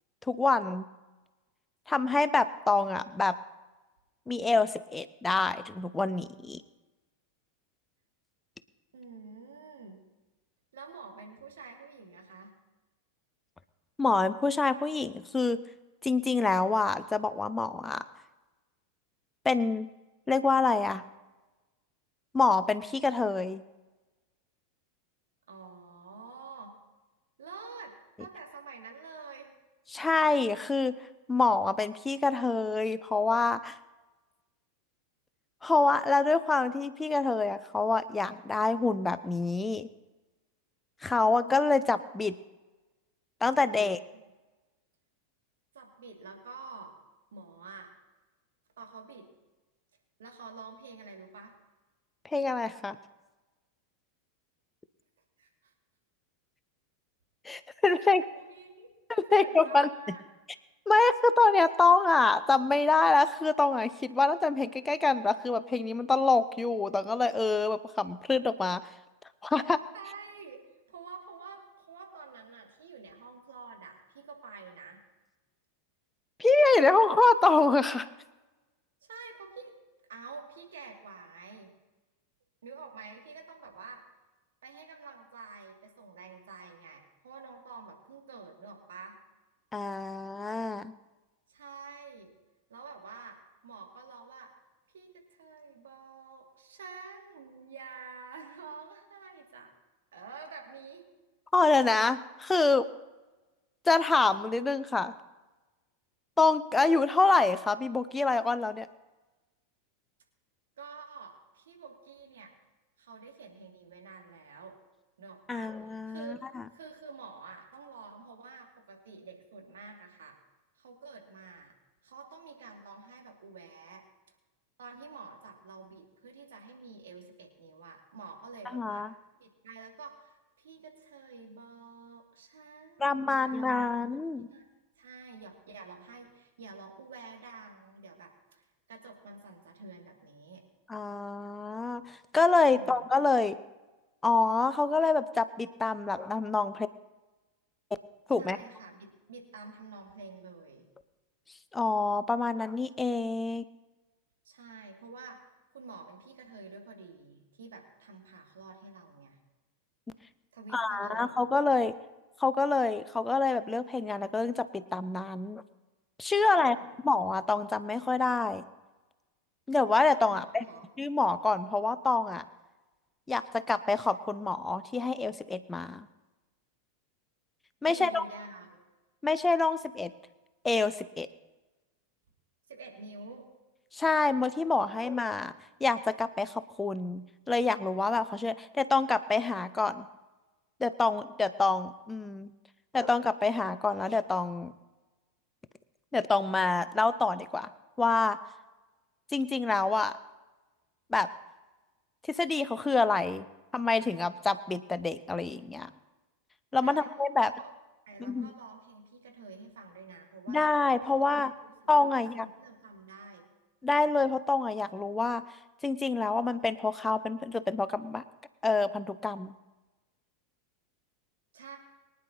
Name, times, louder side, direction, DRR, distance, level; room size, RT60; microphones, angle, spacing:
voice 1, 0.3-0.8 1.9-3.3 4.3-6.6 14.0-15.6 16.0-18.0 19.4-19.9 20.3-21.0 22.3-23.6 29.9-31.0 31.3-33.7 35.6-39.9 41.0-42.4 43.4-44.0 52.3-53.0 57.4-58.2 59.1-59.9 60.9-68.8 69.4-69.8 76.4-78.1 89.7-90.9 101.5-102.9 103.9-105.1 106.4-108.9 115.5-116.3 128.7-129.1 133.0-134.5 140.9-143.6 144.2-146.9 148.3-148.6 151.7-153.6 160.7-161.9 162.4-165.6 166.2-166.8 167.0-168.6 169.7-170.6 171.0-172.4 173.3-176.0 177.8-178.2 179.2-180.1 180.6-181.3 183.9-185.5 185.8-190.0 190.8-192.5 192.9-194.7 196.1-197.7 198.0-198.4 199.3-200.1 201.1-201.3 202.3-203.4 203.7-205.9 206.7-207.5 208.2-208.5 210.5-211.5 211.9-212.5 213.8-215.4 215.8-218.2 218.6-219.5, left 3 dB, 10° left, 13 dB, 0.7 m, -26 dB
voice 2, 8.9-10.0 10.7-12.5 25.5-26.8 27.4-29.5 43.6-44.2 45.7-46.9 47.3-47.9 48.8-49.3 50.2-51.5 55.4-55.7 57.9-58.9 59.2-60.2 69.9-70.6 70.9-75.0 79.0-79.8 80.1-81.7 82.6-84.0 84.6-89.2 91.5-92.3 92.7-94.5 94.9-99.7 100.1-101.1 110.8-112.5 113.0-114.7 115.2-116.4 116.7-120.4 120.8-121.7 122.0-124.1 124.8-129.1 129.4-134.0 134.5-134.7 135.0-140.6 142.7-143.1 148.3-150.9 154.4-155.5 155.7-159.4 160.5-161.3 166.5-167.0 170.3-170.9 177.9-178.8 182.7-183.5 206.8-207.1 207.4-207.7 208.1-210.7 211.2-213.4 221.5-221.8, right 4 dB, 65° right, 2 dB, 2.5 m, -48 dB
23.5 x 10.5 x 3.0 m, 1.1 s
figure-of-eight pair, 90°, 0 cm